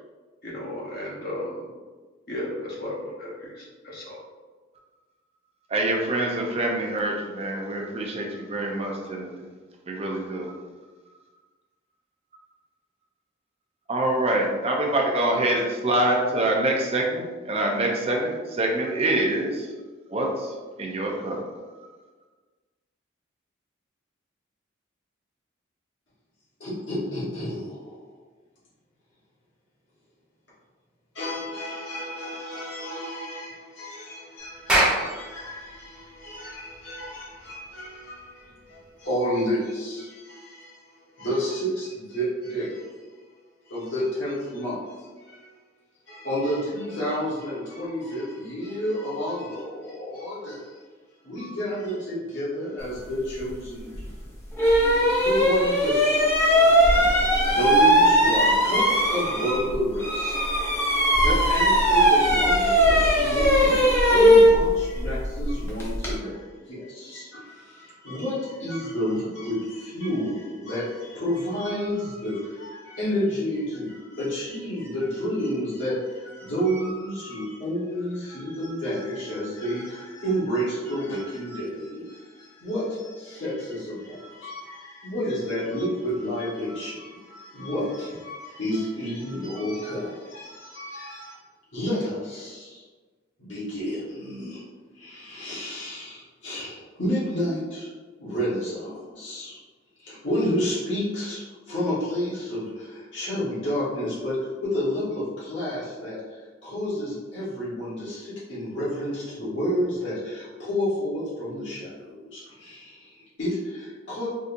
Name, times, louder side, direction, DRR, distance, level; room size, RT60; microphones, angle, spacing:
voice 1, 0.4-1.7 2.3-4.2, left 1 dB, 50° left, -5 dB, 0.9 m, -34 dB
voice 2, 5.7-9.5 9.9-10.5 13.9-19.7 20.1-21.4, right 1 dB, 30° right, 0 dB, 0.5 m, -25 dB
voice 3, 26.6-28.1 31.1-42.9 43.6-45.5 46.1-50.8 51.2-54.2 55.2-60.9 61.2-91.3 91.7-92.8 93.4-94.6 94.9-97.9 98.2-99.6 100.0-114.3, equal, 65° left, -10 dB, 1.5 m, -30 dB
Clapping, 34.5-39.4, right 1 dB, 5° right, 1.0 m, -28 dB
sound 1, 53.9-54.0 54.6-59.7 60.0-66.1, equal, 10° left, 0.6 m, -19 dB
3.7 x 2.7 x 2.5 m, 1.4 s
head